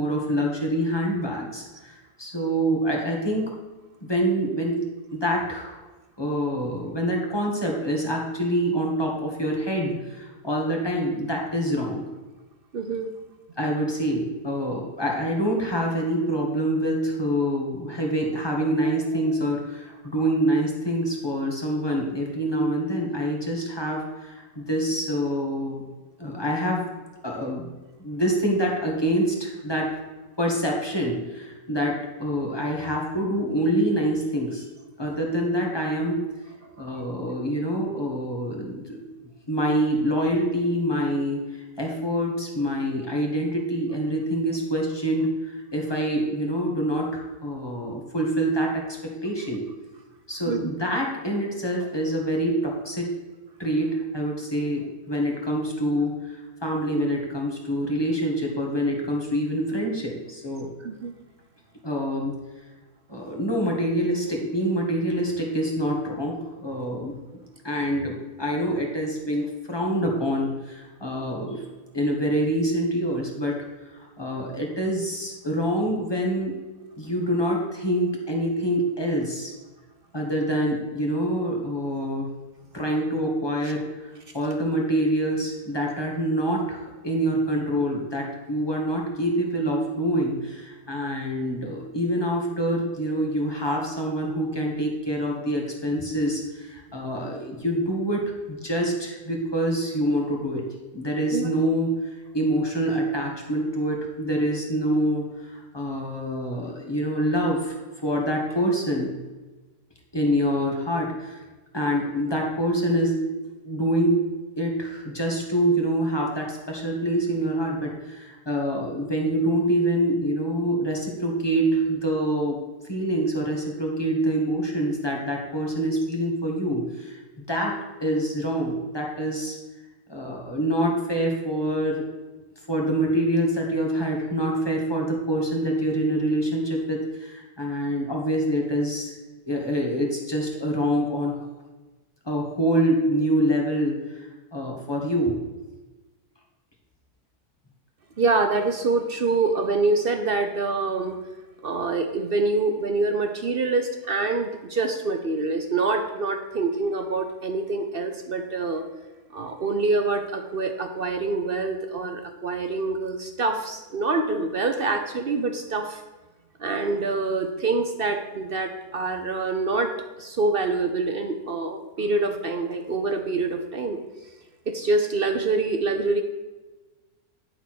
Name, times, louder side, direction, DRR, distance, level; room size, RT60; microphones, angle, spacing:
voice 1, 0.0-3.5 4.0-4.8 5.1-5.8 6.2-12.0 13.6-25.8 26.2-26.9 27.2-27.7 28.0-29.9 30.4-34.7 35.0-36.2 36.8-39.0 39.5-49.6 50.3-53.1 53.6-60.7 61.8-62.4 63.1-71.6 71.9-73.6 74.2-76.5 77.0-79.5 80.1-82.3 82.7-100.6 100.9-107.8 108.0-109.2 110.1-111.4 111.7-113.2 113.6-114.3 114.6-122.6 122.9-127.7 128.0-129.6 130.1-132.1 132.7-139.2 139.5-141.4 142.3-145.4, right 1 dB, 15° left, -1 dB, 1.8 m, -26 dB
voice 2, 12.7-13.1 36.8-36.9 50.5-50.7 60.8-61.1 101.3-101.5 148.2-151.2 151.6-158.8 159.3-166.0 166.6-169.9 170.2-174.0 174.7-176.2, right 3 dB, 50° right, 5 dB, 0.7 m, -25 dB
11.0 x 4.7 x 6.0 m, 1.2 s
omnidirectional pair, 1.7 m